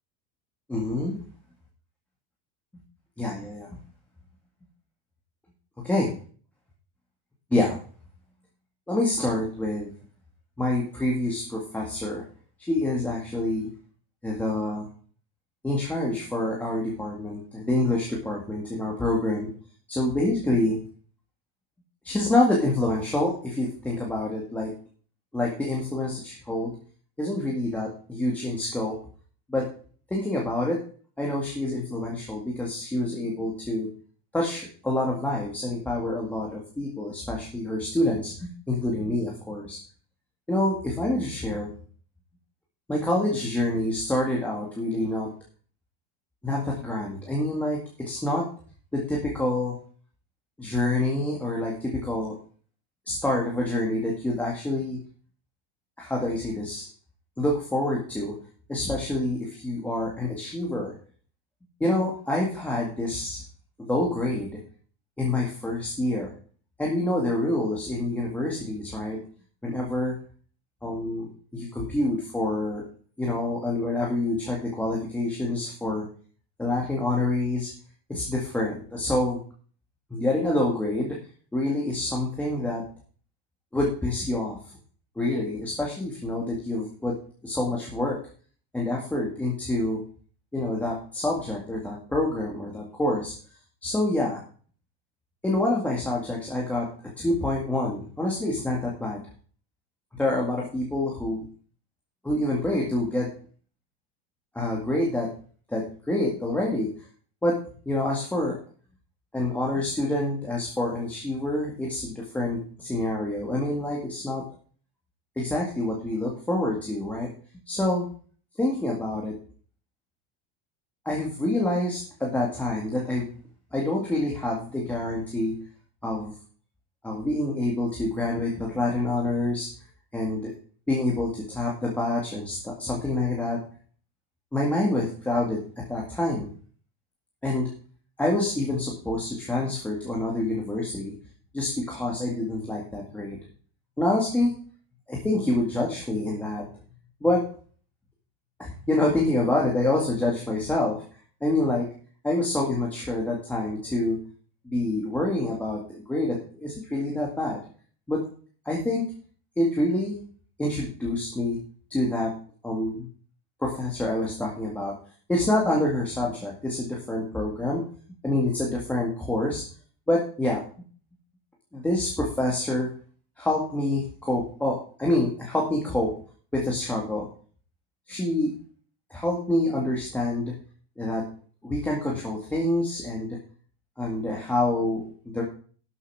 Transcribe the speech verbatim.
Mm-hmm. Yeah, yeah, yeah. Okay. Yeah. Let me start with my previous professor. She is actually the in charge for our department, the English department in our program. So basically, she's not that influential if you think about it. Like, like the influence that she hold isn't really that huge in scope. But thinking about it, I know she is influential because she was able to touch a lot of lives and empower a lot of people, especially her students, including me, of course. You know, if I were to share, my college journey started out really not not that grand. I mean, like it's not the typical journey or like typical start of a journey that you'd actually, how do I say this, look forward to, especially if you are an achiever. You know, I've had this low grade in my first year, and we know the rules in universities, right? Whenever um you compute for, you know, and whenever you check the qualifications for the Latin honorees, it's different. So getting a low grade really is something that would piss you off, really, especially if you know that you've put so much work and effort into, you know, that subject or that program or that course. So yeah, in one of my subjects, I got a two point one. Honestly, it's not that bad. There are a lot of people who who even pray to get a grade that that great already. But you know, as for an honor student, as for an achiever, it's a different scenario. I mean, like it's not exactly what we look forward to, right? So thinking about it, I've realized at that time that I I don't really have the guarantee of of being able to graduate with Latin honors and being able to tap the badge and st- something like that. My mind was clouded at that time, and I was even supposed to transfer to another university just because I didn't like that grade. And honestly, I think he would judge me in that. But you know, thinking about it, I also judged myself. I mean, like, I was so immature at that time to be worrying about the grade. That is it really that bad? But I think it really introduced me to that um professor I was talking about. It's not under her subject. It's a different program. I mean, it's a different course. But yeah, this professor helped me cope. Oh, I mean, helped me cope with the struggle. She helped me understand that we can control things and and how the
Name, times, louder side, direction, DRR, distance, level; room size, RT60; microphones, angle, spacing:
voice 1, 0.7-1.2 3.2-3.7 5.8-6.1 7.5-7.8 8.9-9.9 10.6-12.2 12.7-13.7 14.2-14.9 15.6-19.5 19.9-20.8 22.0-24.7 25.3-26.7 27.2-29.0 29.5-29.6 30.1-30.8 31.2-33.9 34.3-39.8 40.5-41.7 42.9-45.3 46.4-47.8 48.1-48.5 48.9-49.8 50.6-52.3 53.1-55.0 56.0-56.9 57.4-58.3 58.7-60.9 61.8-63.4 63.8-64.5 65.2-66.3 66.8-69.2 69.6-70.2 70.8-72.8 73.2-76.1 76.6-77.7 78.1-79.4 80.1-81.2 81.5-82.8 83.7-84.6 85.2-87.1 87.4-88.2 88.7-90.0 90.5-93.3 93.8-94.4 95.4-96.9 97.2-99.2 100.2-101.5 102.2-103.3 104.5-105.3 105.7-106.9 107.4-107.6 107.9-108.6 109.3-114.4 115.4-117.3 117.7-118.1 118.6-119.3 121.1-123.3 123.7-125.5 126.0-126.3 127.0-129.7 130.1-130.5 130.9-133.6 134.5-136.5 137.4-137.7 138.2-141.1 141.5-143.4 144.0-144.5 145.1-146.7 147.2-147.4 148.6-151.0 151.4-151.9 152.2-154.2 154.7-155.8 156.1-157.6 158.1-158.2 158.7-159.0 159.6-160.2 160.6-161.6 161.9-162.3 162.6-163.1 163.6-164.9 165.3-167.8 168.2-169.6 170.1-170.6 171.7-172.9 173.4-176.1 176.5-177.3 178.1-178.5 179.1-180.5 181.0-181.2 181.6-183.4 184.0-185.4, left 2 dB, 5° left, -3 dB, 2.0 m, -27 dB
12.0 x 8.1 x 4.8 m, 0.42 s
cardioid pair, 175°, 31 cm